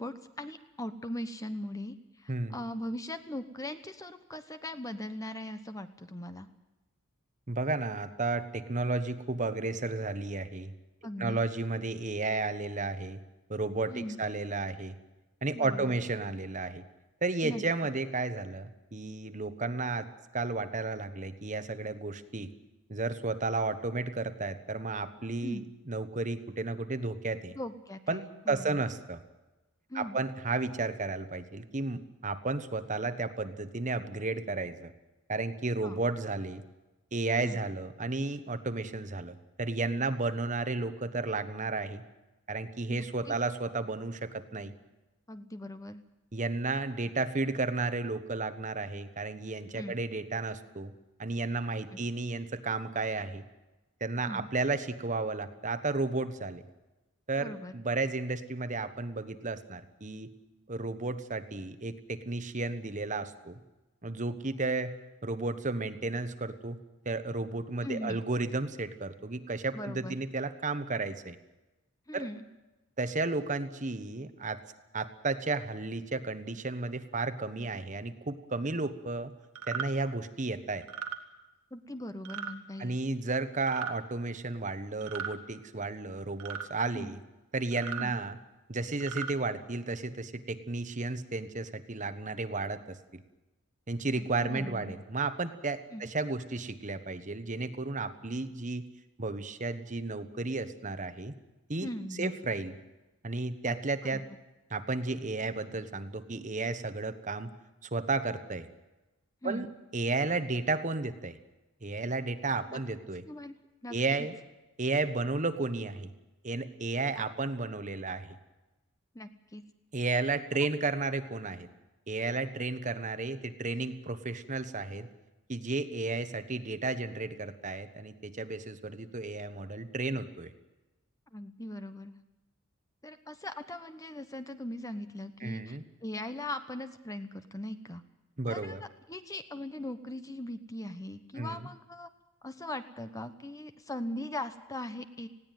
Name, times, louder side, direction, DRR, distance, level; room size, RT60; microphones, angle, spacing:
voice 1, 0.0-6.5 11.0-11.4 13.9-14.2 15.5-16.0 17.4-17.6 25.4-25.7 27.6-28.8 29.9-30.2 35.8-36.0 37.4-37.6 42.9-43.3 45.3-46.0 49.7-50.0 51.9-52.0 54.2-54.5 57.4-57.7 67.8-68.3 69.7-70.2 72.1-72.4 81.7-83.0 86.9-87.2 88.0-88.2 94.1-94.9 95.9-96.1 101.8-102.4 104.1-104.2 109.4-109.7 112.7-112.8 113.3-113.6 113.8-114.3 117.2-117.3 119.1-119.6 131.3-132.1 133.0-138.0 138.5-142.1 142.4-145.3, left 1 dB, 15° left, 10 dB, 1.0 m, -40 dB
voice 2, 7.5-10.7 11.2-13.2 13.5-14.9 15.4-16.8 17.2-20.1 20.3-22.5 22.9-27.5 28.1-29.2 29.9-34.9 35.3-36.6 37.1-42.0 42.5-44.7 46.3-50.9 51.2-53.4 54.0-56.6 57.3-60.3 60.7-63.6 64.0-64.9 65.2-66.8 67.0-71.4 72.1-72.3 73.0-74.6 74.9-79.3 79.7-80.8 82.8-87.2 87.5-88.4 88.7-93.2 93.9-98.8 99.2-101.3 101.7-101.9 102.2-102.7 103.2-104.2 104.7-107.5 107.9-108.7 109.4-109.7 109.9-111.4 111.8-113.2 113.9-114.3 114.8-116.1 116.4-118.4 119.9-121.7 122.1-125.1 125.5-130.5 135.4-135.8 138.4-138.8 141.4-141.7, right 3 dB, 35° right, 11 dB, 1.2 m, -33 dB
sound 1, 79.6-79.9 80.8-81.2 82.3-82.5 83.6-84.0 85.0-85.4 86.4-86.7 87.7-88.1 88.9-89.3, right 7 dB, 80° right, 2.1 m, -37 dB
20.0 x 16.5 x 9.3 m, 1.0 s
head